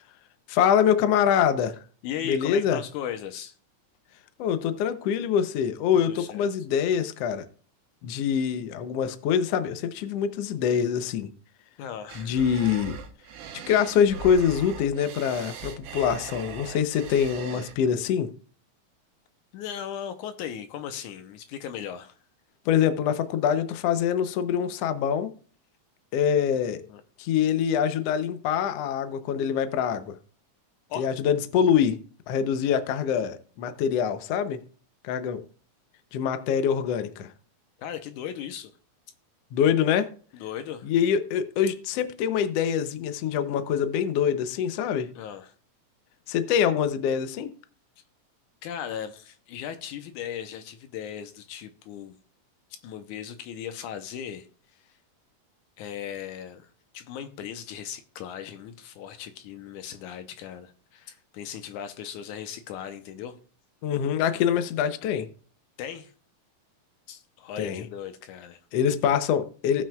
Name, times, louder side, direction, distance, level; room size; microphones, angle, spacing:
voice 1, 0.5-1.8 2.2-2.8 4.4-7.5 8.0-11.3 12.2-13.0 13.7-18.3 22.7-25.3 26.1-26.8 27.2-30.2 31.0-32.0 32.3-34.6 35.0-35.4 36.1-37.3 39.5-40.1 40.8-45.1 46.3-47.5 63.8-65.3 67.6-67.9 68.7-69.8, left 8 dB, 70° left, 1.6 m, -24 dB
voice 2, 2.0-3.5 5.9-6.5 11.8-12.4 19.5-22.1 26.9-27.0 30.9-31.1 37.8-38.7 40.3-40.9 45.2-45.5 48.6-52.2 52.8-54.5 54.8-54.9 55.8-63.4 65.8-66.1 67.1-68.6, left 9 dB, 90° left, 2.3 m, -37 dB
sound 1, 12.1-17.7, right 6 dB, 85° right, 2.4 m, -40 dB
18.0 x 6.0 x 2.3 m
omnidirectional pair, 3.4 m